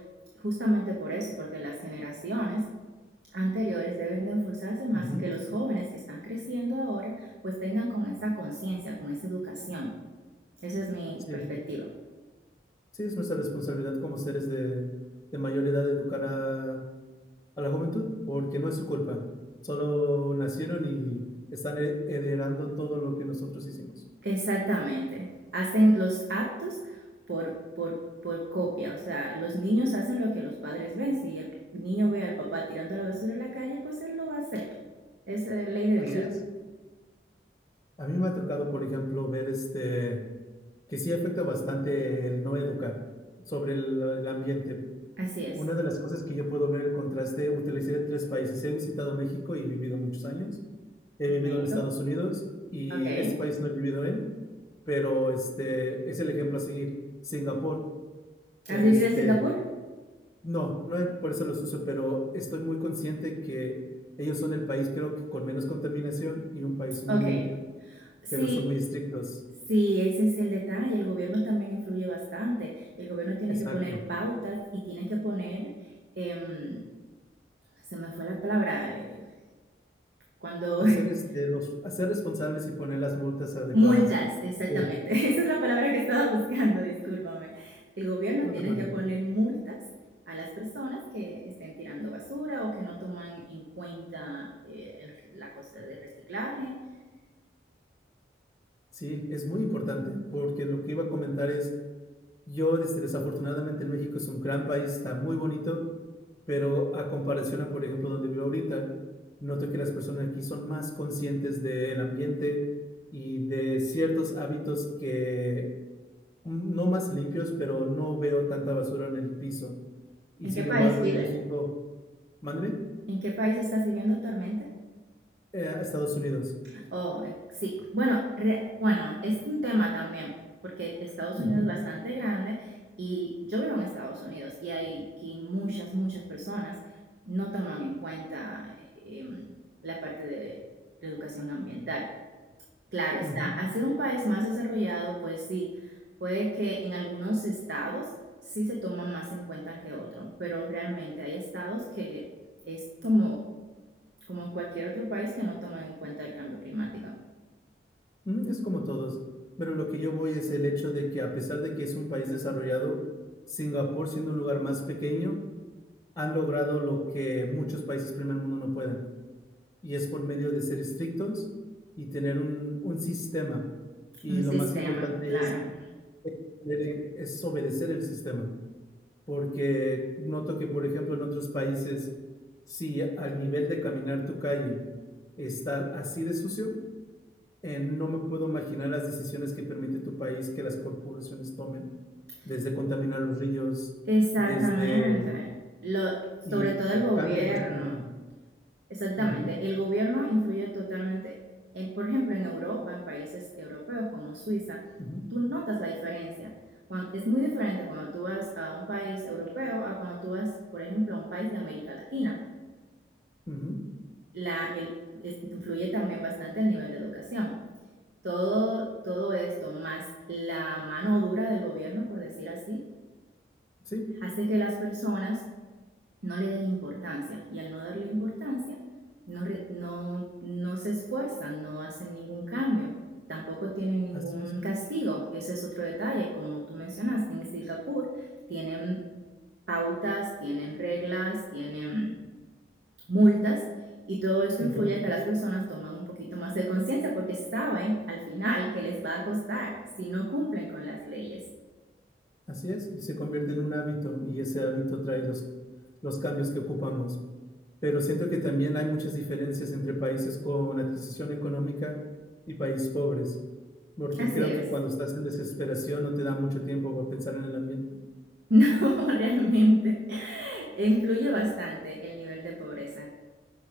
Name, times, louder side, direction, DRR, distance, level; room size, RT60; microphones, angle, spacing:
voice 1, 0.4-2.7 3.3-9.9 10.6-11.9 24.2-28.0 28.2-34.7 35.3-36.3 45.2-45.6 51.4-51.8 52.9-53.4 58.6-59.6 67.1-67.5 67.8-68.6 69.7-75.7 76.2-76.8 77.9-79.2 80.4-81.1 83.7-89.8 90.3-96.0 96.3-96.7 120.4-121.3 123.1-124.7 126.7-130.4 130.6-136.7 137.3-138.7 139.0-139.5 139.8-140.6 141.0-142.1 142.9-145.9 146.2-148.1 148.4-152.2 152.6-153.4 154.3-157.1 174.3-175.7 192.4-192.5 194.1-195.5 195.8-196.2 196.5-198.0 198.9-201.3 201.7-204.8 205.3-206.5 206.9-212.4 214.3-214.9 215.2-217.6 218.2-222.8 224.2-225.4 226.2-228.8 229.3-232.9 233.3-239.0 239.7-242.2 243.1-243.6 244.1-251.4 264.2-264.6 268.5-273.1, right 1 dB, 75° right, -1 dB, 0.9 m, -30 dB
voice 2, 4.9-5.2 11.3-11.4 13.0-14.9 15.3-16.8 17.6-19.2 19.6-21.2 21.5-23.9 36.0-36.3 38.0-40.2 40.9-43.0 43.5-44.8 45.5-50.5 51.2-52.4 52.7-54.2 54.9-56.9 57.2-57.8 58.7-59.4 60.4-63.8 64.2-67.6 68.3-69.4 73.5-74.0 80.8-84.0 84.7-84.8 88.4-88.9 99.0-101.7 102.5-105.8 106.5-108.9 109.4-112.6 113.1-115.7 116.4-119.7 120.4-121.2 121.5-121.6 122.4-122.8 125.5-126.5 131.4-131.7 143.2-143.5 158.2-159.2 159.6-163.0 163.5-165.4 166.2-169.0 169.8-171.4 172.0-173.6 174.2-175.5 176.6-178.5 179.3-182.1 182.7-184.8 185.4-186.7 187.6-191.9 192.4-193.9 194.4-195.3 196.4-196.6 196.9-198.0 199.2-199.5 205.0-205.2 213.5-213.8 223.9-224.0 234.1-234.5 244.6-244.9 252.5-255.4 256.0-257.1 257.8-262.0 262.5-263.3 264.0-267.8, equal, 20° left, 1 dB, 1.1 m, -31 dB
6.1 x 4.7 x 5.0 m, 1.3 s
head